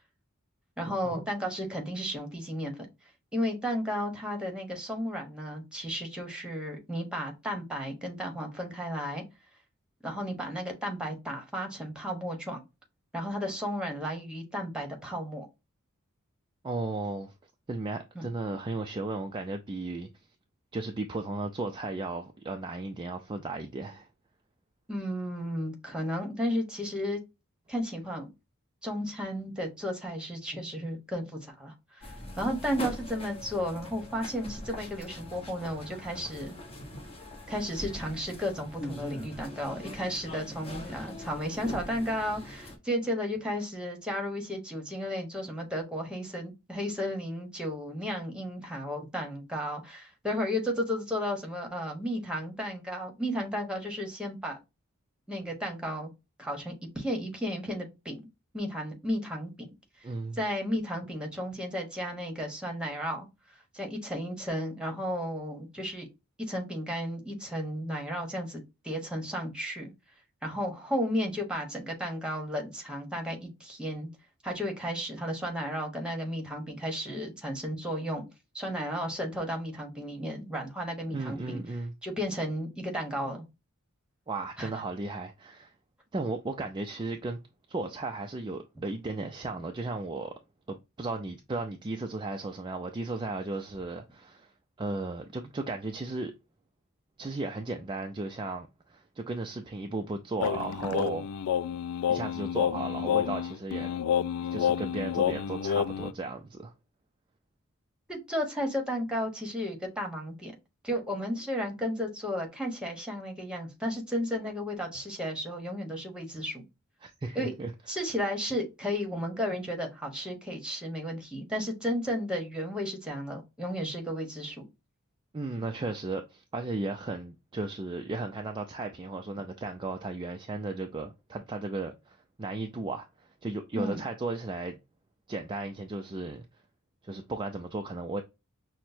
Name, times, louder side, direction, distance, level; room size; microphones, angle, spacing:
voice 1, 0.8-2.9 3.3-9.2 10.0-12.6 13.1-15.5 18.1-18.3 24.9-27.2 27.7-28.3 28.8-36.5 37.5-54.6 55.3-56.1 56.4-58.2 58.5-59.7 60.3-63.3 63.7-66.1 66.5-69.9 70.4-74.1 74.4-78.2 78.5-81.6 82.0-83.4 84.6-84.7 108.1-110.5 110.8-116.6 117.3-117.5 117.9-124.6 133.7-134.0, equal, 5° right, 1.1 m, -33 dB
voice 2, 16.6-17.3 17.7-20.1 20.7-24.1 60.0-60.4 81.1-81.9 84.3-85.7 86.1-87.4 87.7-90.4 90.7-94.5 94.8-96.3 97.2-101.3 102.1-103.9 104.5-106.7 117.0-117.7 125.3-134.8 135.3-136.4 137.0-138.2, right 2 dB, 20° right, 0.4 m, -35 dB
sound 1, 32.0-42.8, left 1 dB, 25° left, 1.1 m, -42 dB
sound 2, 100.4-106.1, left 8 dB, 90° left, 0.3 m, -29 dB
6.0 x 2.1 x 2.7 m
head